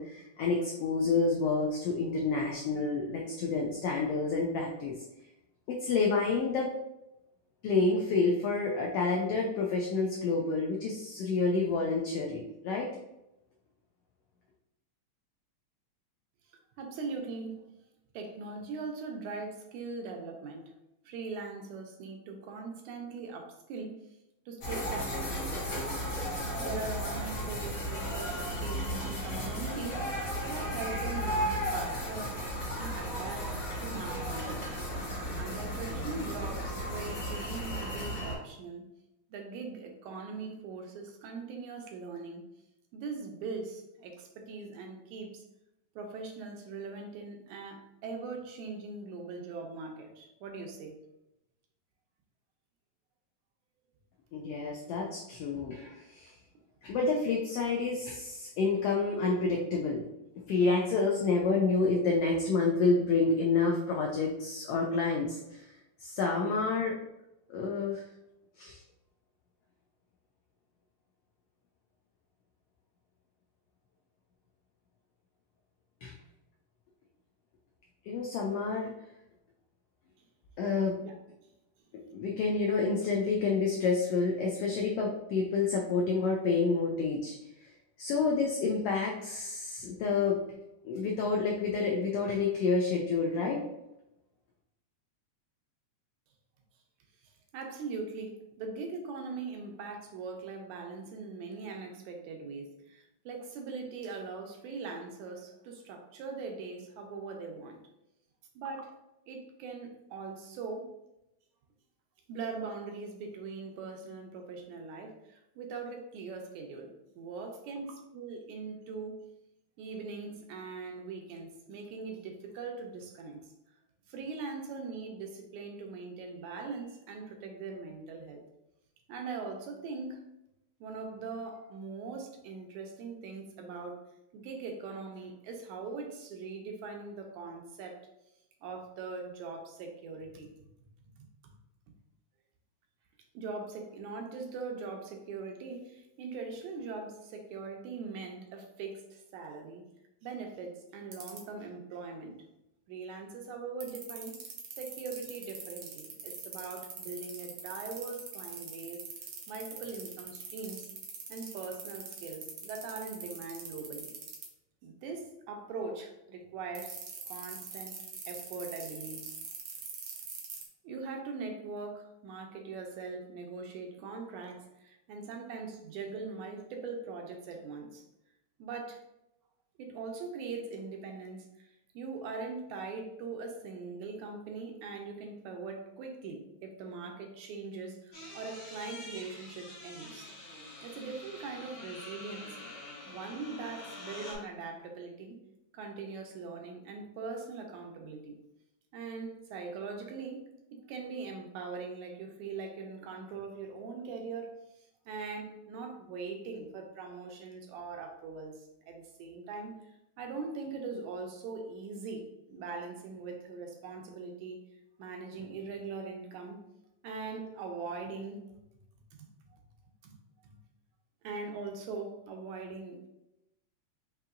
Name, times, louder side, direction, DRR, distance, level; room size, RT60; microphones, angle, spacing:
voice 1, 0.0-5.0 5.7-6.7 7.6-12.9 54.3-56.3 56.8-60.0 60.5-65.6 66.0-67.0 67.5-68.0 68.6-68.8 76.0-76.1 78.1-78.9 80.6-81.0 82.1-87.4 88.0-90.4 90.8-93.6, left 4 dB, 85° left, -1 dB, 1.3 m, -29 dB
voice 2, 16.8-17.7 18.1-20.7 21.0-24.0 24.5-25.6 26.6-30.1 30.5-32.3 32.8-34.7 35.4-38.9 39.3-42.5 42.9-45.4 46.0-51.0 81.0-81.1 97.2-107.8 108.6-109.0 109.3-110.9 112.3-119.2 119.8-123.5 124.1-128.4 129.1-130.3 130.8-134.0 134.3-138.0 138.6-140.5 141.2-141.3 143.3-149.9 150.2-152.4 152.9-154.4 154.8-159.0 159.5-160.9 161.3-164.1 164.8-167.0 167.3-169.3 170.8-178.0 178.6-179.0 179.8-190.3 190.8-192.6 193.1-195.4 195.7-198.4 198.9-200.4 200.7-204.6 205.1-209.7 210.2-212.2 212.5-214.6 215.0-216.6 217.0-218.5 219.2-219.6 220.0-220.2 220.4-220.6 221.2-223.0, right 4 dB, 85° right, 2 dB, 2.1 m, -41 dB
sound 1, 24.6-38.3, equal, 50° left, 2.1 m, -34 dB
sound 2, 151.1-151.4 153.8-164.4 166.7-170.7, right 8 dB, 70° right, 1.4 m, -42 dB
sound 3, 188.1-194.3, left 2 dB, 65° left, 2.2 m, -46 dB
5.6 x 2.8 x 2.5 m, 0.89 s
omnidirectional pair, 3.3 m